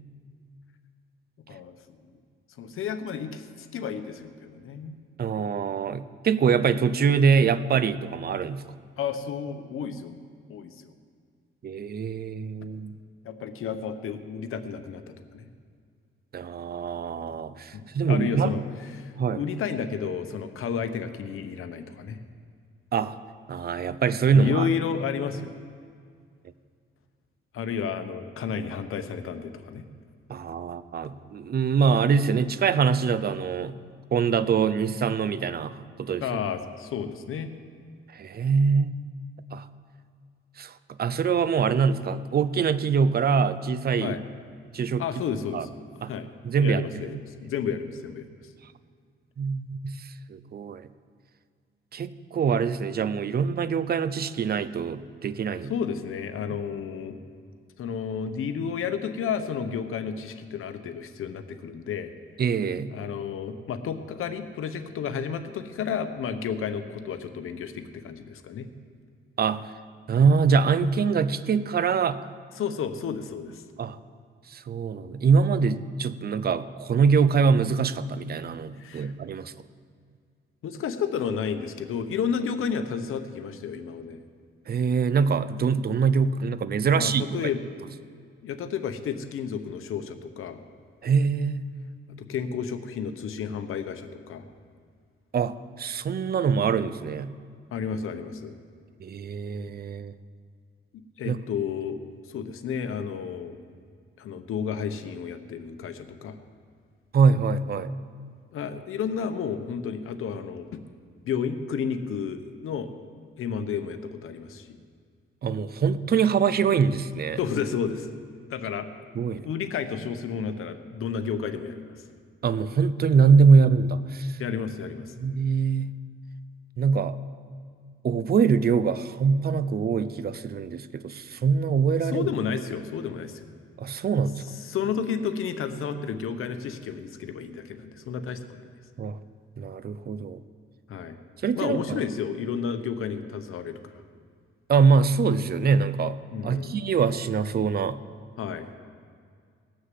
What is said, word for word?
だからその、その制約まで行き着けばいいんですよけどね。あー結構やっぱり途中でやっぱりとかもあるんですか？あ、そう、多いですよ。多いですよ。ええやっぱり気が変わって売りたくなくなったとかね。ああー、でも、あるいはその、ま、はい。売りたいんだけど、その買う相手が気に入らないとかね。あ、あー、やっぱりそういうのいもある。ろいろありますよ。あるいは、あの、家内に反対されたんでとかね。ああ、うんまあ、あれですよね。近い話だと、あの、ホンダと日産のみたいなことですよね。ああ、そうですね。へえ。あ、そっか。あ、それはもうあれなんですか？大きな企業から小さいはい。中小あ、企そうです、そうです。業とか、あ、はい。全部やってやります、やります。るんですね。全部やります、全部やります。うんすごい。結構あれですね。じゃあもういろんな業界の知識ないとできない。そうですね。あのーそのディールをやるときは、その業界の知識っていうのはある程度必要になってくるんで、ええ。あのーまあ、取っかかり、プロジェクトが始まったときから、まあ、業界のことはちょっと勉強していくって感じですかね。あ、あーじゃあ案件が来てから、そうそう、そうです、そうです。あ、そうなんだ。今までちょっとなんか、この業界は難しかったみたいなのってありますか？難しかったのはないんですけど、いろんな業界には携わってきましたよ、今まで。ええ、なんか、ど、どんな業界、なんか珍まあ、しい業界っ例えば、てあります？いや、例えば、非鉄金属の商社とか、へえ。あと健康食品の通信販売会社とか、あ、そんなのもあるんですね。あります、あります。ええ。いや、えっと、そうですね。あの、あの動画配信をやってる会社とか、はいはいはい。あ、いろんなもう本当に、あとはあの病院、クリニックの エムアンドエー もやったことありますし。あ、もう本当に幅広いんですね。そうです、そうです。だから、すごいな。売り買いと称するものだったら、どんな業界でもやります。あ、もう本当に何でもやるんだ。やります、やります。ええ。なんか、覚える量が半端なく多い気がするんですけど、そんな覚えられそうでる？もないですよ、そうでもないですよ。あ、そうなんですか。その時々に携わってる業界の知識を身につければいいだけなんで、そんな大したことないです。あ、なるほど。はい。それっまあてなんか、面白いですよ。いろんな業界に携われるから。あ、まあそうですよね。なんか、うん。飽きはしなそうな。はい。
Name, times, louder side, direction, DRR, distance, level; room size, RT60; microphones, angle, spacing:
voice 1, 1.5-2.0 2.6-5.0 9.0-10.2 10.5-10.9 13.2-15.5 17.7-22.2 24.3-25.5 27.5-29.8 36.2-37.5 44.0-44.2 45.0-45.7 46.0-46.3 46.6-48.5 55.6-57.2 57.8-62.1 62.9-68.7 72.6-73.6 78.8-79.1 80.6-84.2 86.9-87.6 88.4-90.6 92.2-94.5 97.7-98.5 101.2-103.6 104.2-106.4 108.5-110.7 111.2-112.9 113.4-114.7 117.4-118.1 118.5-118.9 119.4-122.0 124.4-125.1 132.0-133.5 134.5-138.6 140.9-141.2 141.5-144.0 146.3-146.8 148.4-148.7, left 7 dB, 85° left, 9 dB, 0.9 m, -32 dB
voice 2, 5.2-8.6 11.6-13.0 16.3-18.5 19.2-19.4 22.9-23.2 23.5-24.7 30.3-33.7 34.1-36.4 38.1-39.0 39.5-39.7 40.6-40.7 41.0-44.2 44.7-45.0 45.5-45.7 46.0-46.1 46.4-47.1 49.4-50.9 51.9-55.7 62.4-62.9 69.4-69.7 70.1-72.2 73.8-74.0 74.5-79.5 84.7-87.2 91.0-91.7 95.3-97.3 99.0-100.1 101.3-101.4 107.1-107.9 115.4-117.4 119.2-119.5 122.4-124.4 125.2-125.9 126.8-127.2 128.0-132.3 133.8-134.6 139.0-139.2 139.6-140.4 141.4-142.0 144.7-146.2 146.4-148.0, right 5 dB, 45° right, 14 dB, 0.6 m, -24 dB
18.0 x 6.5 x 7.6 m, 2.1 s
cardioid pair, 115°, 21 cm